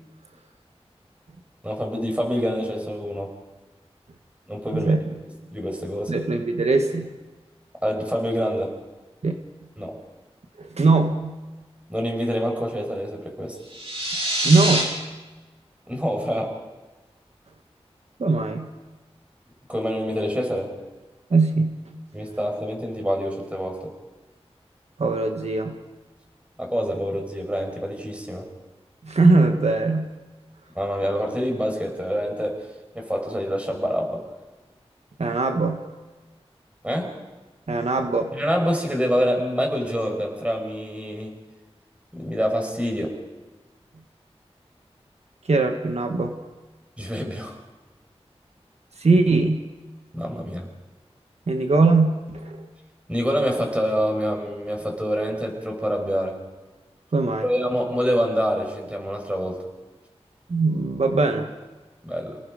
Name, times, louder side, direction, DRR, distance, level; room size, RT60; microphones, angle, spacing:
voice 1, 1.6-3.3 4.5-4.9 5.5-6.2 7.8-8.8 9.8-10.0 11.9-13.6 15.9-16.6 19.7-20.8 22.1-23.9 26.6-28.5 30.8-32.7 32.9-34.2 36.8-37.1 38.3-41.4 42.1-43.1 47.0-47.6 50.1-50.7 53.1-56.4 57.4-59.6 62.0-62.4, equal, 10° right, 1 dB, 5.3 m, -26 dB
voice 2, 6.1-7.2 9.2-9.4 10.6-11.4 14.4-14.9 18.2-18.7 21.3-21.8 25.0-25.8 29.0-30.1 35.2-35.8 37.7-38.3 45.5-46.4 49.0-49.6 51.5-52.6 57.1-57.5 60.5-61.5, right 3 dB, 80° right, 5 dB, 1.5 m, -21 dB
sound 1, 13.7-14.8, right 1 dB, 60° right, 6.3 m, -25 dB
29.0 x 19.0 x 5.1 m, 1.2 s
wide cardioid pair, 70°, 11 cm